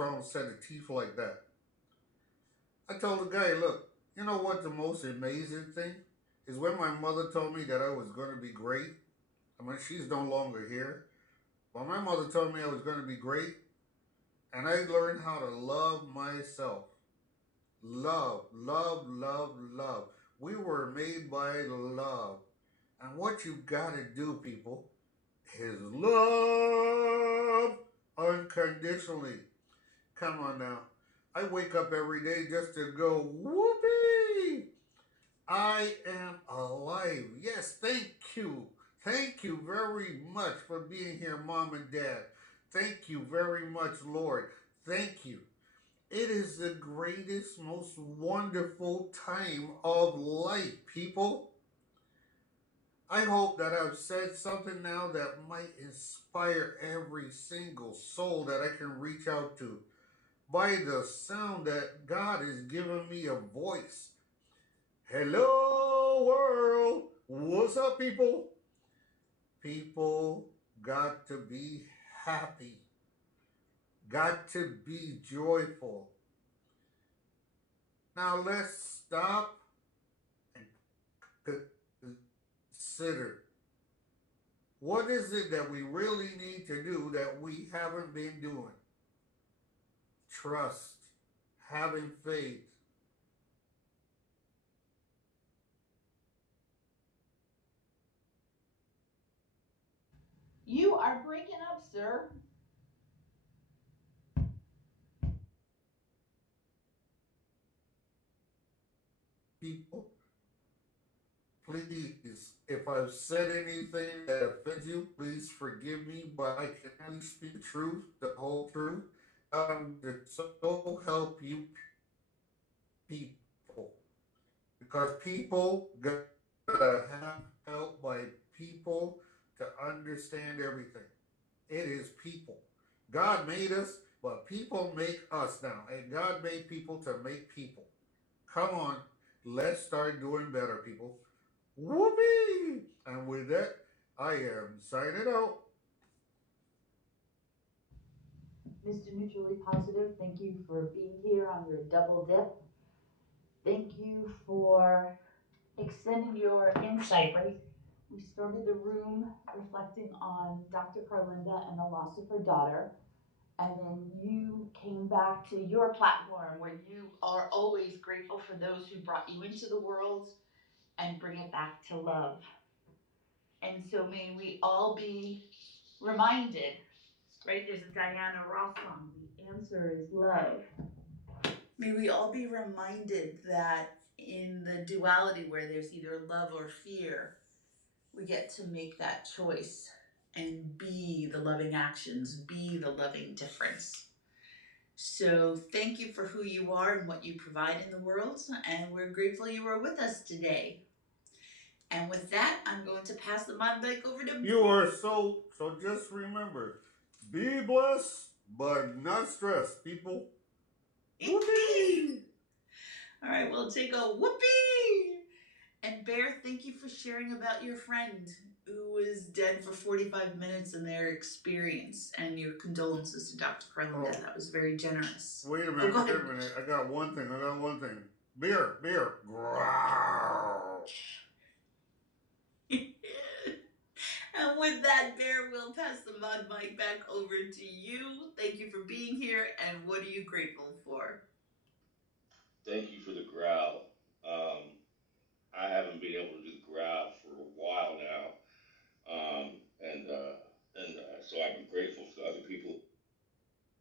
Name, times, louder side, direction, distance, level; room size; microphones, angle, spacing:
voice 1, 0.0-1.3 2.9-3.7 4.2-6.0 6.5-8.9 9.6-11.0 11.7-13.5 14.5-16.8 17.8-20.0 20.4-22.4 23.0-24.8 25.5-27.7 28.2-29.4 30.2-30.8 31.3-34.6 35.5-38.6 39.0-44.6 44.9-45.4 46.1-51.4 53.1-59.8 60.5-64.1 65.1-67.0 67.3-68.4 69.6-70.4 70.8-72.8 74.1-76.0 78.2-79.4 80.5-80.7 81.5-81.6 82.0-82.2 82.8-83.3 84.8-88.7 90.3-90.9 91.6-92.6 109.6-110.0 111.7-119.0 119.5-121.8 123.1-123.3 123.8-123.9 124.9-126.2 126.7-127.4 127.7-128.3 128.6-129.1 129.6-131.0 131.7-132.4 133.1-133.9 134.2-137.7 138.5-139.0 139.4-141.1 141.8-143.7 144.2-145.5 204.4-206.7 207.2-208.2 208.5-210.2 211.2-212.2 223.9-224.2 225.4-228.0 228.4-230.9, left 2 dB, 10° left, 0.5 m, -34 dB
voice 2, 100.7-102.4 104.4-104.5 105.2-105.3 148.8-152.4 153.6-155.1 155.8-157.6 158.1-162.8 163.6-170.2 171.0-172.5 173.6-176.8 177.4-181.5 181.8-183.8 184.2-187.3 188.1-190.0 190.3-194.0 194.4-194.7 195.0-200.7 201.4-201.6 201.9-204.7 211.2-212.0 212.7-215.2 215.8-225.4 225.8-226.5 230.9-231.2 232.7-233.5 234.0-241.1, left 1 dB, 90° left, 1.0 m, -34 dB
voice 3, 242.6-243.8 244.2-244.7 245.5-248.3 249.1-250.5 250.7-252.7, right 2 dB, 35° right, 1.0 m, -38 dB
4.5 x 2.6 x 2.5 m
head